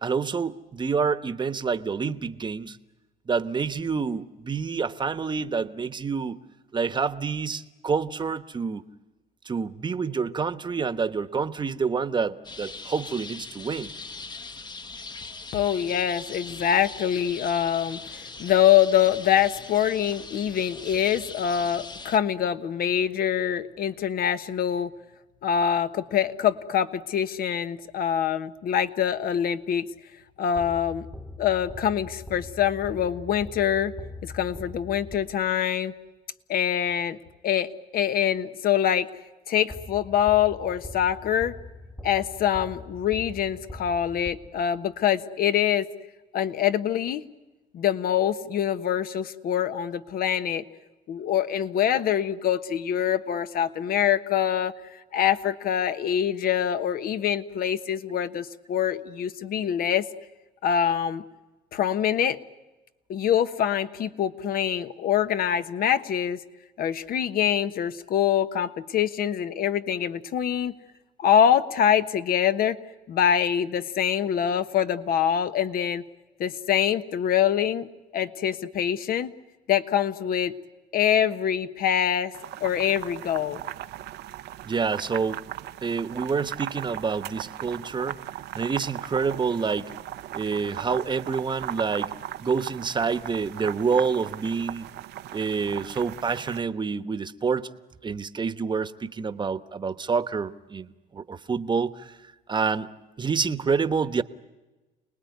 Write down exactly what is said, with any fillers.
and also there are events like the Olympic Games that makes you be a family, that makes you like have this culture to to be with your country, and that your country is the one that that hopefully needs to win. Oh yes, exactly. Um, though the that sporting event is uh, coming up, a major international uh, compe- comp- competitions um, like the Olympics. Um, uh, coming for summer, well, winter. It's coming for the winter time, and and, and so like take football or soccer, as some regions call it, uh, because it is unedibly the most universal sport on the planet. Or and whether you go to Europe or South America, Africa, Asia, or even places where the sport used to be less um, prominent, you'll find people playing organized matches or street games or school competitions and everything in between, all tied together by the same love for the ball and then the same thrilling anticipation that comes with every pass or every goal. Yeah, so uh, we were speaking about this culture, and it is incredible, like uh, how everyone like goes inside the, the role of being uh, so passionate with, with the sports. In this case, you were speaking about about soccer in or, or football, and it is incredible the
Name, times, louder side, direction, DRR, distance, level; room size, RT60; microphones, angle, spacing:
voice 1, 0.0-2.8 3.3-6.4 6.7-8.8 9.4-13.9 84.6-85.4 85.8-88.2 88.5-89.9 90.3-92.1 92.4-94.9 95.3-97.7 98.0-102.2 102.5-102.9 103.2-104.2, right 5 dB, 25° right, 12 dB, 1.2 m, -27 dB
sound 1, 12.4-22.2, left 3 dB, 25° left, 1.2 m, -40 dB
voice 2, 15.5-18.0 18.4-24.9 25.4-29.9 30.4-31.1 31.4-33.9 34.2-35.9 36.5-37.2 37.4-39.1 39.5-41.6 42.0-45.9 46.3-47.2 47.7-50.6 51.1-54.7 55.1-60.1 60.6-61.2 61.7-62.4 63.1-66.4 66.8-70.7 71.2-72.8 73.1-76.0 76.4-77.9 78.1-79.3 79.7-80.5 80.9-82.3 82.6-83.6, left 9 dB, 60° left, 11 dB, 1.3 m, -24 dB
sound 2, 30.6-35.7 39.7-44.9, left 2 dB, 5° left, 1.3 m, -42 dB
sound 3, 82.3-96.6, right 13 dB, 80° right, 0.9 m, -38 dB
29.5 x 20.0 x 9.6 m, 1.1 s
cardioid pair, 110°, 17 cm